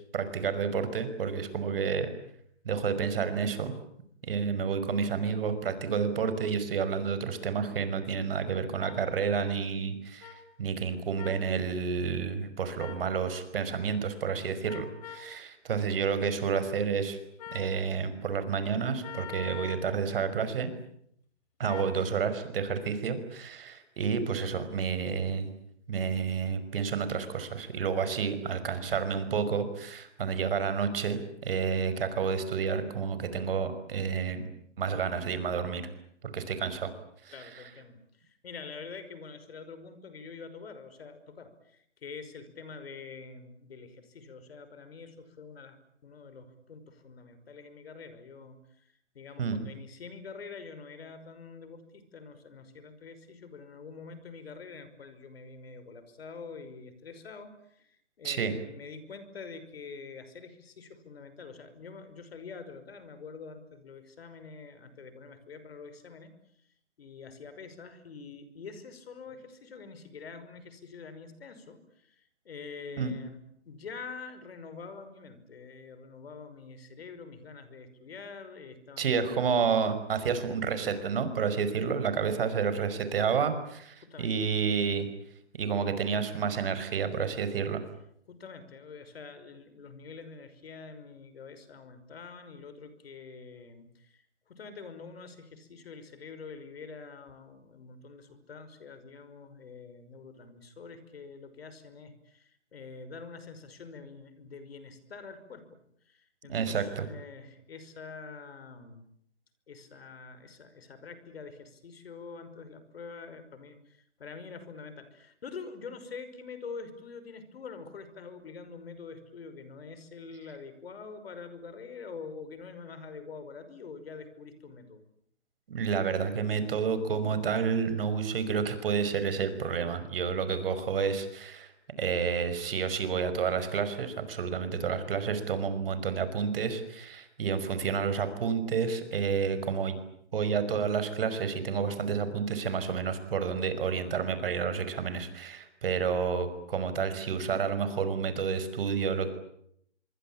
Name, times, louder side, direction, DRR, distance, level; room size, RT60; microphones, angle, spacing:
voice 1, 0.1-2.1 2.7-3.7 4.2-17.2 17.5-20.7 21.6-25.5 25.9-34.4 34.8-35.9 36.2-36.9 37.2-37.6 49.4-49.6 58.2-58.5 73.0-73.1 79.0-85.1 85.5-87.8 106.5-107.1 125.7-131.7 132.0-140.0 140.3-149.3, right 6 dB, 50° right, 11 dB, 5.4 m, -30 dB
sound 1, 8.8-9.0 10.2-10.3 11.2-11.4 12.8-13.1 14.7-15.3 17.4-17.7 19.0-19.9 21.6-21.9, left 10 dB, 35° left, 5.0 m, -43 dB
voice 2, 37.3-45.8 46.0-66.3 67.0-79.3 84.0-84.3 88.3-109.1 109.7-125.0, left 5 dB, 55° left, 12 dB, 5.6 m, -46 dB
26.0 x 24.0 x 8.9 m, 0.71 s
hypercardioid pair, 155°, 35 cm